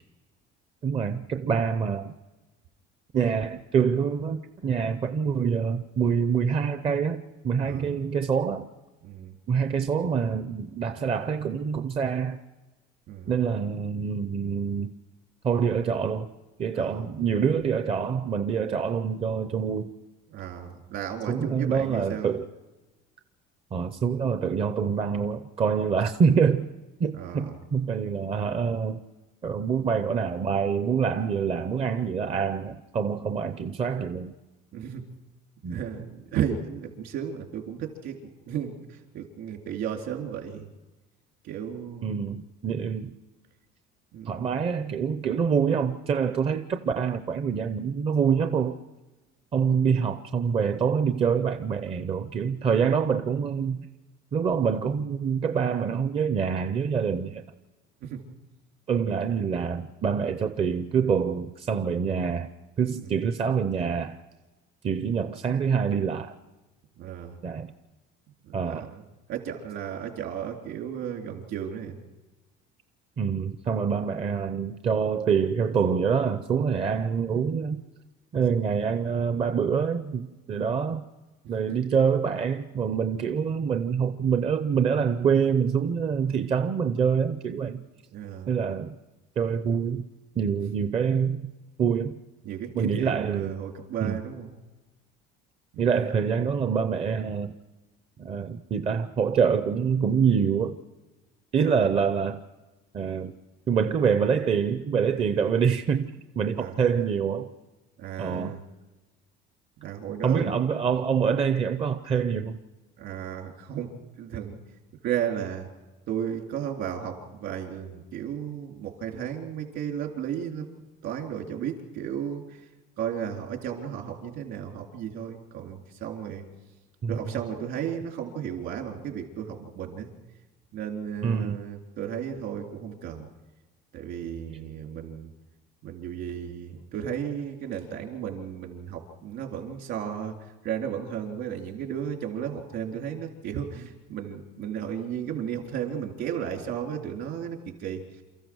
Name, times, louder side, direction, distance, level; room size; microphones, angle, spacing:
voice 1, 0.8-2.1 3.1-8.7 9.5-12.4 13.3-14.9 15.4-16.3 16.6-19.9 21.3-22.5 23.7-26.7 27.0-29.0 29.4-34.3 35.6-35.8 42.0-43.1 44.3-48.8 49.5-53.8 54.3-57.4 58.9-62.5 62.8-64.2 64.8-66.4 67.4-67.7 68.5-68.9 73.2-77.8 78.3-81.1 81.5-87.8 88.5-89.0 89.4-90.0 90.4-91.5 91.8-92.2 92.7-93.6 94.0-94.2 95.8-97.6 98.2-100.8 101.5-102.4 102.9-103.3 103.7-107.5 108.2-108.6 110.2-112.6 127.0-127.3 131.2-131.6, right 6 dB, 30° right, 0.7 m, -26 dB
voice 2, 9.0-9.3 13.1-13.3 16.7-17.1 20.3-22.3 27.1-27.6 34.7-35.0 35.7-38.2 38.5-40.7 41.4-42.3 44.1-44.6 58.0-58.2 59.1-59.2 63.0-63.1 67.0-67.4 68.4-69.0 69.3-72.0 88.1-88.5 92.4-94.5 95.7-95.9 106.6-106.8 108.0-108.6 109.8-110.6 113.0-113.9 114.2-114.6 115.0-115.7 116.1-120.7 121.0-122.6 123.0-126.4 127.1-130.1 130.7-133.3 133.9-135.3 135.8-140.3 140.6-148.2, right 9 dB, 60° right, 3.8 m, -34 dB
28.5 x 14.5 x 6.3 m
cardioid pair, 160°, 20 cm